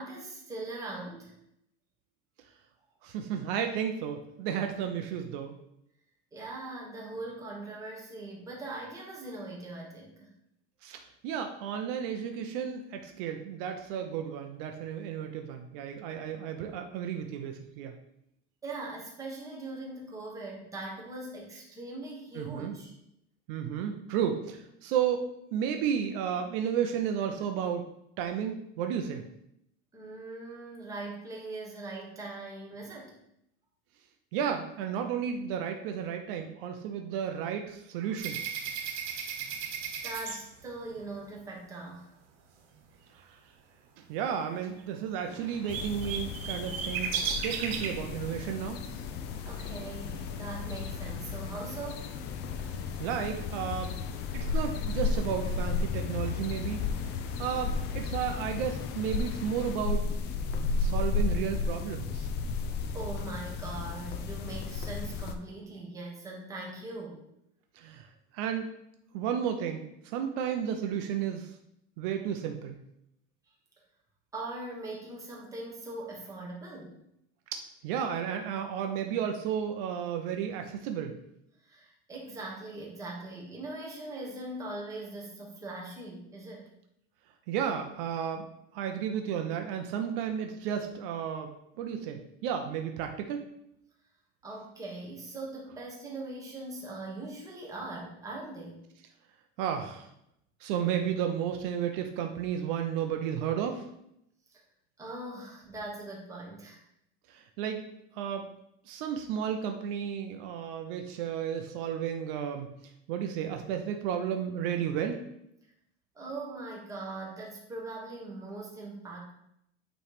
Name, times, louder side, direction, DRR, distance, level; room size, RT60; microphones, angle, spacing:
voice 1, 0.0-1.3 6.3-10.3 18.6-22.9 29.9-33.1 38.0-38.1 40.0-42.1 49.4-52.1 62.9-67.2 74.3-77.0 81.6-86.7 94.4-98.8 105.0-106.8 116.1-119.3, right 2 dB, 10° right, -3 dB, 1.4 m, -41 dB
voice 2, 3.0-5.6 10.8-17.9 22.4-22.8 23.5-27.8 28.2-29.2 34.3-38.4 44.1-47.1 47.4-48.8 53.0-53.9 54.3-56.8 57.4-60.1 60.8-62.3 67.8-68.1 68.3-68.7 69.1-71.5 72.0-72.8 77.5-81.2 87.5-88.4 88.7-93.5 99.6-100.1 100.6-103.8 107.3-107.8 108.1-108.5 108.9-112.7 113.1-115.2, right 8 dB, 65° right, 5 dB, 0.8 m, -33 dB
sound 1, 38.2-41.2 44.8-44.9 45.1-48.0 49.7-49.8 50.2-50.9, right 6 dB, 90° right, 1.4 m, -35 dB
sound 2, 45.3-59.8, left 6 dB, 85° left, 0.9 m, -46 dB
sound 3, 45.7-65.3, left 4 dB, 35° left, 0.5 m, -34 dB
8.8 x 3.3 x 4.9 m, 0.77 s
cardioid pair, 170°, 29 cm